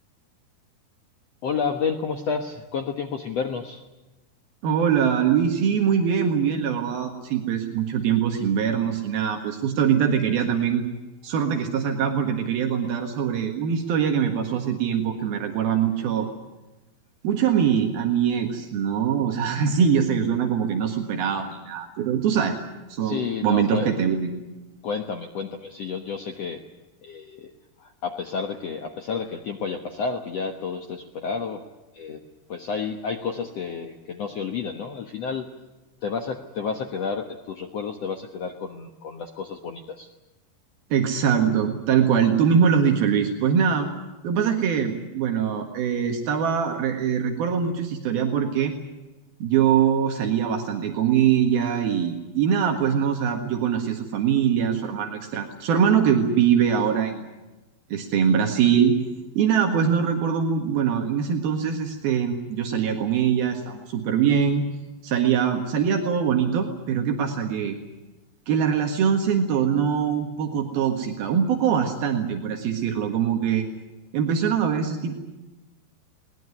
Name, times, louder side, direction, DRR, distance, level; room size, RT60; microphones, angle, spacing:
voice 1, 1.4-3.9 23.0-23.9 24.8-26.6 27.0-27.5 27.8-31.6 31.9-32.2 32.5-35.5 36.0-40.1, left 5 dB, 65° left, 5 dB, 1.7 m, -30 dB
voice 2, 4.6-10.8 11.2-16.3 17.2-22.6 22.9-24.4 40.9-43.9 44.2-48.7 49.4-57.3 57.9-59.0 59.4-64.6 65.0-67.8 68.5-73.7 74.1-75.2, right 7 dB, 75° right, 4 dB, 3.5 m, -23 dB
21.5 x 19.5 x 9.7 m, 1.1 s
omnidirectional pair, 4.5 m